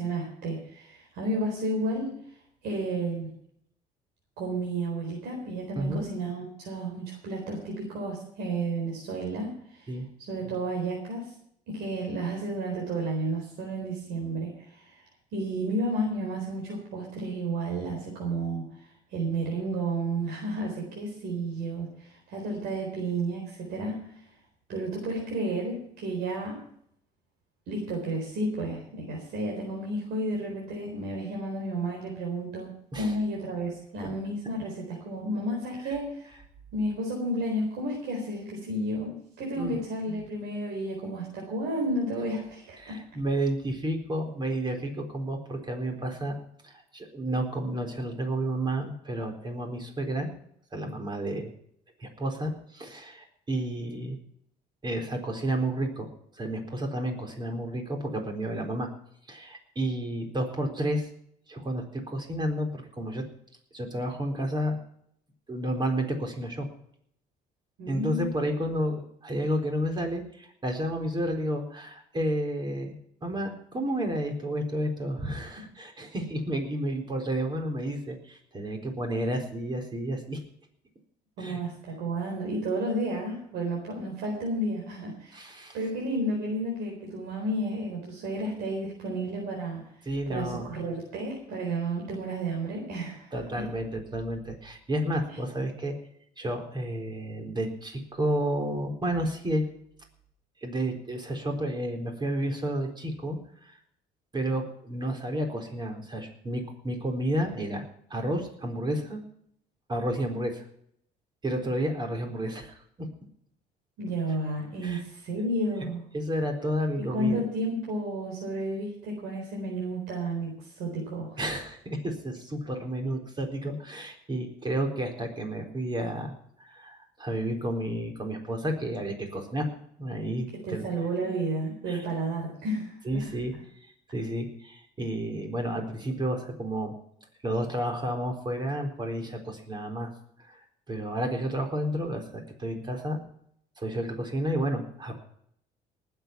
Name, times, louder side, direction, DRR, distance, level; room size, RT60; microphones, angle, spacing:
voice 1, 0.0-2.2 2.6-3.3 4.4-9.9 10.3-11.3 11.7-15.0 15.3-24.2 24.7-26.6 27.7-36.3 36.7-43.0 67.8-68.4 75.6-75.7 81.4-89.9 90.3-93.7 114.0-116.0 117.0-121.4 130.5-133.3, right 1 dB, 85° right, -1 dB, 4.2 m, -32 dB
voice 2, 5.8-6.1 9.9-10.1 32.9-33.1 35.8-35.9 39.6-39.8 42.8-46.4 46.6-50.3 50.7-51.5 52.0-54.2 54.8-56.1 56.3-58.9 59.3-61.1 61.5-63.2 63.7-64.8 65.5-66.7 67.9-72.9 73.2-80.4 81.4-81.6 85.3-85.8 90.1-90.7 93.3-95.9 96.4-99.7 100.6-103.8 104.3-109.2 109.9-110.6 111.4-113.1 114.8-115.0 116.1-117.4 121.4-129.7 130.0-131.1 131.9-132.1 133.0-133.5 133.8-136.9 137.4-140.1 140.4-140.6 140.9-143.2 143.8-145.2, right 1 dB, 25° right, 4 dB, 4.0 m, -31 dB
19.5 x 8.1 x 6.0 m, 0.68 s
cardioid pair, 110°, 17 cm